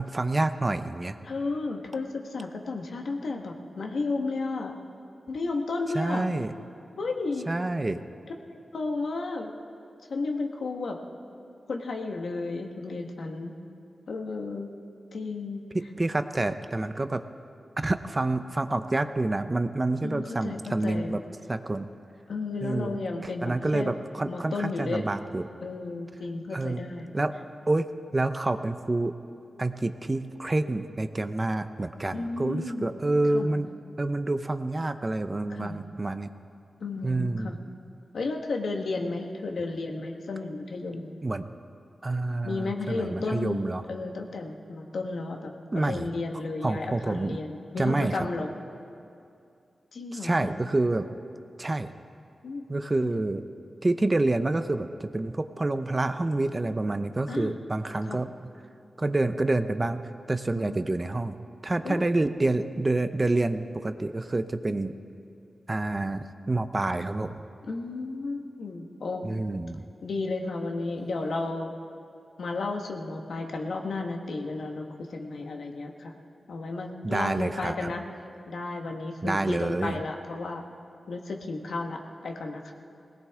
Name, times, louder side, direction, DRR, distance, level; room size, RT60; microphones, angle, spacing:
voice 1, 0.0-1.2 5.9-6.5 7.5-8.0 16.0-17.2 17.8-21.2 21.5-21.9 22.6-23.0 23.4-25.5 26.5-26.8 27.1-27.3 27.7-29.2 29.6-33.7 34.0-36.3 37.0-37.5 41.2-41.4 42.0-43.8 45.7-46.1 46.6-47.4 47.8-48.2 50.2-51.1 51.6-51.9 52.7-53.4 53.8-58.3 59.0-60.0 60.3-61.3 61.6-65.0 65.7-67.4 69.2-69.8 77.0-77.9 79.2-80.0, right 2 dB, 30° right, 9 dB, 0.6 m, -28 dB
voice 2, 1.2-4.7 5.3-6.3 7.0-7.5 8.5-9.5 10.1-11.0 11.7-13.5 14.1-14.7 15.1-15.7 20.0-21.2 22.3-24.0 24.3-25.0 25.6-27.1 32.1-32.9 33.3-33.5 35.5-35.8 36.8-37.6 38.1-41.1 42.4-48.5 49.9-50.5 52.4-52.6 57.3-57.6 58.0-58.2 60.5-60.8 61.8-62.0 67.7-69.3 70.0-71.7 72.4-76.2 76.5-78.0 78.5-80.6 81.1-82.7, left 3 dB, 75° left, 2 dB, 1.5 m, -33 dB
20.5 x 18.5 x 3.7 m, 2.5 s
wide cardioid pair, 90°, 0 cm